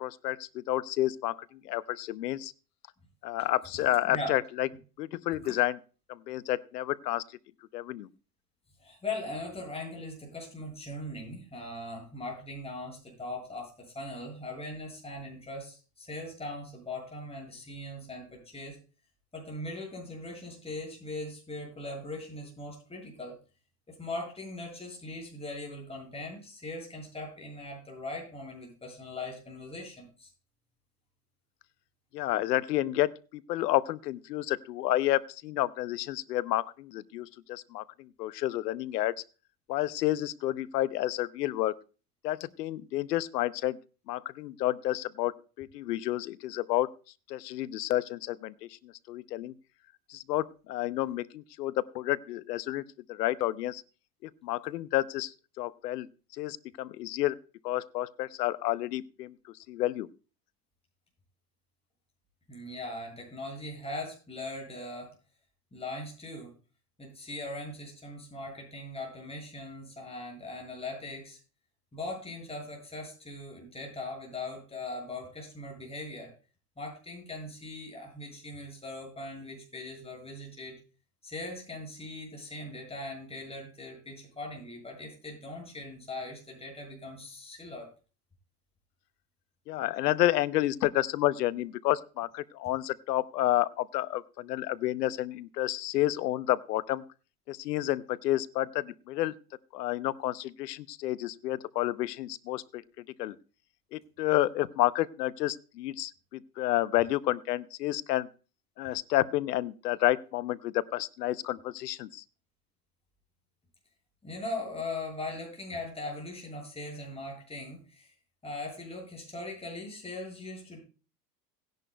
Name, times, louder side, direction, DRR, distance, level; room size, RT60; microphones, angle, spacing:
voice 1, 0.0-1.3 1.7-2.5 3.2-4.7 5.0-5.8 6.1-7.2 7.7-8.1 32.1-33.1 33.5-39.1 39.7-41.7 42.2-43.8 44.1-46.9 47.3-48.5 49.1-49.5 50.1-52.8 53.1-53.8 54.2-55.3 55.6-56.1 56.4-57.3 57.6-59.3 59.7-60.1 89.7-97.0 97.5-99.3 99.7-102.8 103.2-103.3 103.9-108.3 108.8-112.2, left 15 dB, 75° left, 18 dB, 0.8 m, -30 dB
voice 2, 8.8-18.8 19.3-23.4 23.9-30.3 62.5-65.2 65.7-66.5 67.0-71.4 71.9-76.3 76.8-80.8 81.2-87.9 114.2-118.1 118.4-120.8, left 2 dB, 10° left, -1 dB, 7.3 m, -40 dB
17.5 x 10.5 x 2.2 m, 0.34 s
hypercardioid pair, 95°, 48 cm